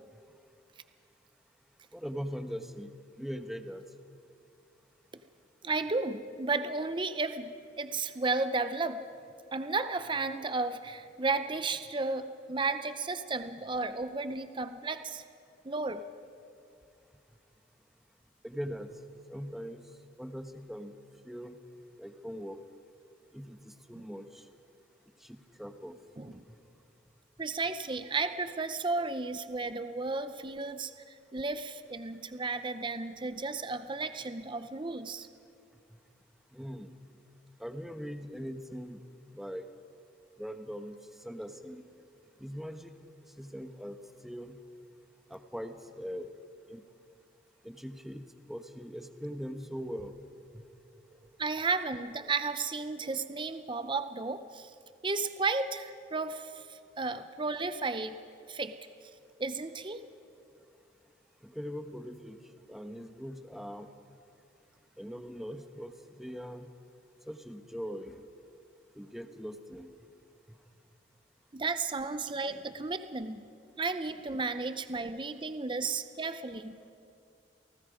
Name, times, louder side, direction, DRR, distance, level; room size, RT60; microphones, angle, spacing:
voice 1, 1.9-3.8 18.4-18.9 19.3-19.8 20.2-20.9 21.2-21.5 22.0-22.6 23.3-24.4 25.2-26.0 36.5-36.9 37.6-39.0 39.3-39.6 40.4-41.0 41.2-41.8 42.4-42.9 43.4-44.0 44.2-44.5 45.3-46.3 46.7-46.8 47.6-50.1 50.5-50.6 61.4-62.4 62.7-63.9 65.0-66.7 67.3-68.2 69.0-69.9 74.3-74.4, equal, ahead, 7 dB, 1.0 m, -41 dB
voice 2, 5.6-9.0 9.5-15.2 15.6-16.0 23.9-24.1 26.2-26.4 27.4-35.3 51.4-54.7 55.0-58.2 58.5-58.8 59.4-60.0 71.5-73.5 73.8-76.8, right 3 dB, 25° right, 11 dB, 0.7 m, -33 dB
29.0 x 18.5 x 5.1 m, 2.5 s
head